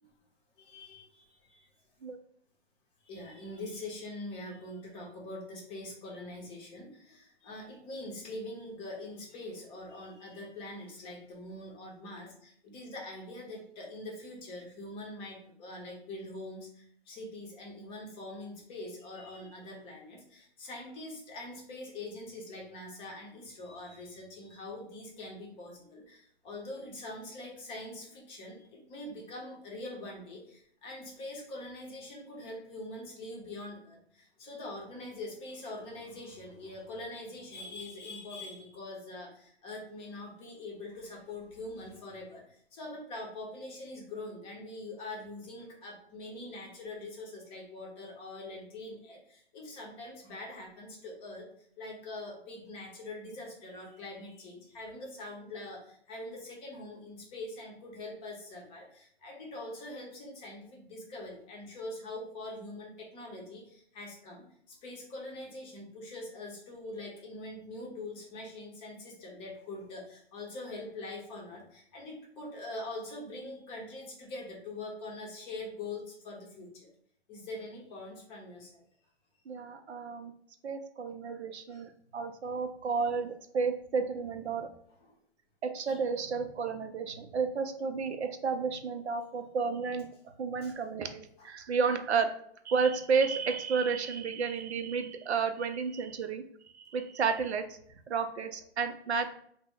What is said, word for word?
Yeah, in this session, we are going to talk about the space colonization. Uh, it means living uh, in space or on other planets like the moon or Mars. It is the idea that uh, in the future, human might uh, like build homes, cities, and even form in space or on other planets. Scientists and space agencies like NASA and ISRO are researching how these can be possible. Although it sounds like science fiction, it may become real one day, and space colonization could help humans live beyond Earth. So the organize, space organization uh, colonization is important because uh, Earth may not be able to support human forever. So our po- population is growing, and we are using up many natural resources like water, oil, and clean air. If sometimes bad happens to Earth, like a big natural disaster or climate change, having a sound, uh, having a second home in space and could help us survive. And it also helps in scientific discovery and shows how far human technology has come. Space colonization pushes us to like invent new tools, machines, and systems that could uh, also help life on Earth, and it could uh, also bring countries together to work on a shared goals for the future. Is there any points from your side? Yeah, um, space colonization, also called space settlement or extraterrestrial colonization, refers to the establishment of a permanent human communities beyond Earth. While space exploration began in the mid uh, twentieth century with satellites, rockets, and math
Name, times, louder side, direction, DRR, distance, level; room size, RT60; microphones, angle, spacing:
voice 1, 0.6-1.6 3.0-51.5 51.8-76.9 77.3-78.8 81.7-81.8 85.9-86.0 90.6-90.7 91.4-91.5, left 2 dB, 15° left, -1 dB, 0.6 m, -43 dB
voice 2, 79.5-80.3 80.6-84.7 85.6-90.1 90.4-92.3 92.6-96.4 96.7-97.8 98.1-99.3, right 5 dB, 85° right, 7 dB, 0.6 m, -32 dB
2.9 x 2.1 x 3.5 m, 0.66 s
hypercardioid pair, 135°, 32 cm